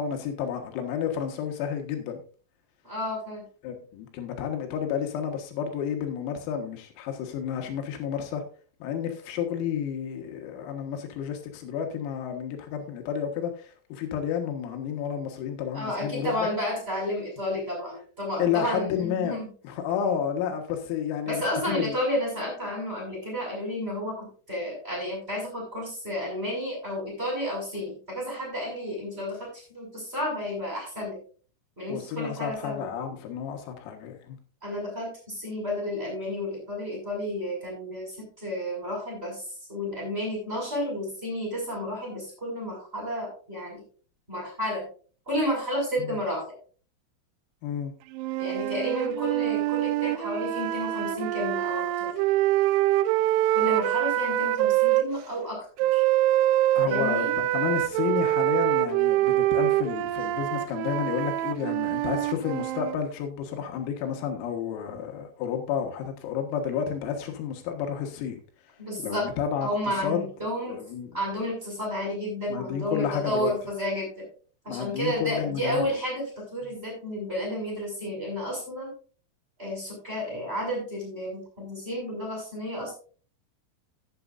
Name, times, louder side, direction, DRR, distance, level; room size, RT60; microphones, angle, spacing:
voice 1, 0.0-2.2 3.6-8.4 8.8-16.3 18.4-19.4 19.6-22.0 31.9-34.4 46.0-46.2 47.6-47.9 56.8-68.4 69.0-69.7 70.0-70.3 70.6-71.1 72.5-73.5 74.7-75.8, left 8 dB, 85° left, 4 dB, 4.2 m, -31 dB
voice 2, 2.8-3.4 15.7-19.5 21.2-31.2 31.8-32.9 34.6-39.4 39.7-43.8 44.3-44.9 45.3-46.5 48.4-52.1 53.5-56.0 56.8-57.3 68.8-69.3 69.6-70.8 71.1-74.3 74.6-78.9 79.6-83.0, equal, 10° right, -2 dB, 5.6 m, -31 dB
sound 1, 48.1-55.1 55.8-63.0, right 14 dB, 85° right, 3.3 m, -25 dB
15.5 x 8.8 x 2.6 m, 0.40 s
omnidirectional pair, 6.0 m